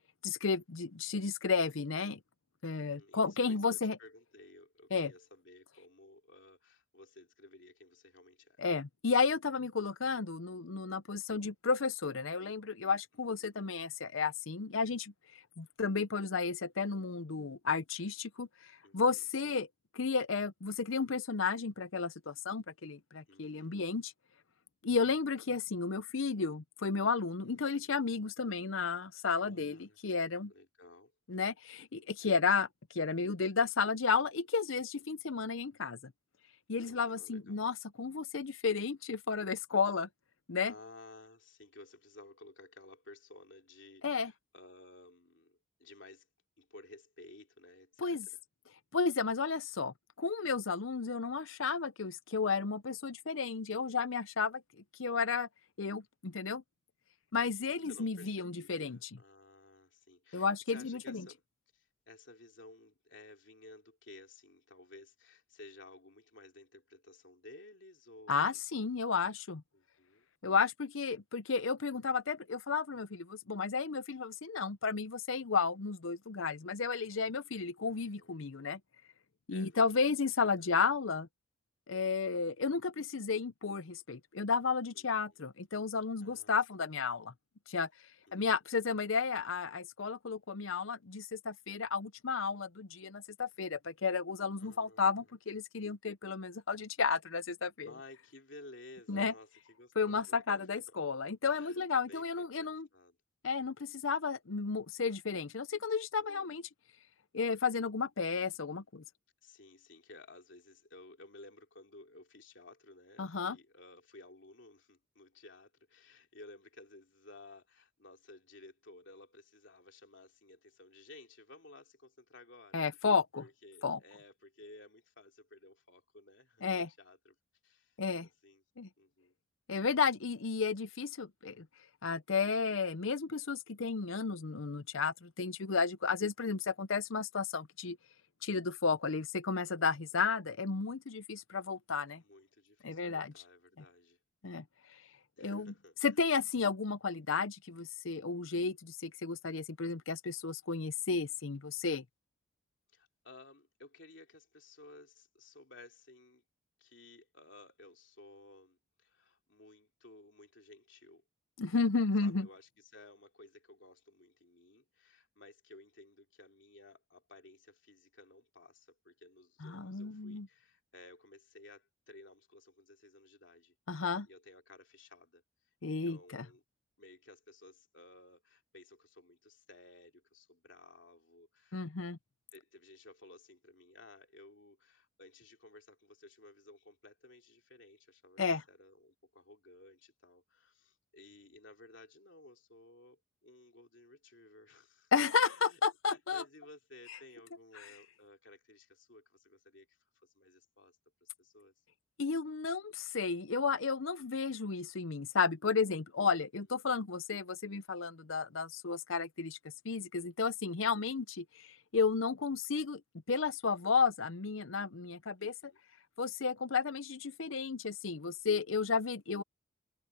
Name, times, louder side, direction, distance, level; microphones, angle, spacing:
voice 1, 0.2-2.2 2.6-4.0 4.9-5.1 8.6-15.1 15.6-18.5 18.9-19.7 20.0-24.1 24.8-30.5 31.3-36.1 36.7-40.1 40.5-40.7 44.0-44.3 48.0-48.2 48.9-54.6 55.0-55.5 55.8-56.6 57.3-59.0 60.3-61.2 68.3-69.6 70.4-78.8 79.5-81.3 81.9-87.3 87.7-87.9 88.3-97.9 99.1-99.3 100.0-102.9 103.4-106.7 107.3-109.0 113.2-113.6 122.7-123.4 123.8-124.0 126.6-126.9 128.0-128.3 128.8-128.9 129.7-131.7 132.0-138.0 138.4-142.2 142.8-143.3 144.4-144.6 145.4-145.7 146.0-152.0 161.6-162.5 169.6-170.5 173.9-174.3 175.8-176.4 181.7-182.2 188.4-188.6 195.1-196.4 202.2-209.6 209.8-211.7 211.9-213.0 213.3-215.7 216.2-219.4, left 5 dB, 85° left, 0.7 m, -33 dB
voice 2, 2.8-8.6 13.1-13.7 18.8-19.6 23.3-23.9 27.5-27.9 29.5-30.0 30.5-31.1 36.9-37.7 40.6-46.3 46.6-48.4 53.5-54.0 57.4-61.4 61.7-68.6 69.7-70.3 77.9-78.4 79.5-80.1 80.4-80.8 84.9-85.5 86.2-86.6 88.3-88.4 94.6-95.1 97.8-101.0 101.5-101.8 102.1-103.2 106.2-106.7 109.4-127.3 127.6-128.6 129.0-129.3 139.8-140.3 142.2-144.2 144.8-145.0 145.4-146.0 152.9-156.4 156.8-161.2 162.2-173.7 174.3-175.4 175.9-176.6 177.0-181.8 182.5-195.8 196.1-201.7 215.4-215.8, left 2 dB, 65° left, 3.2 m, -56 dB
head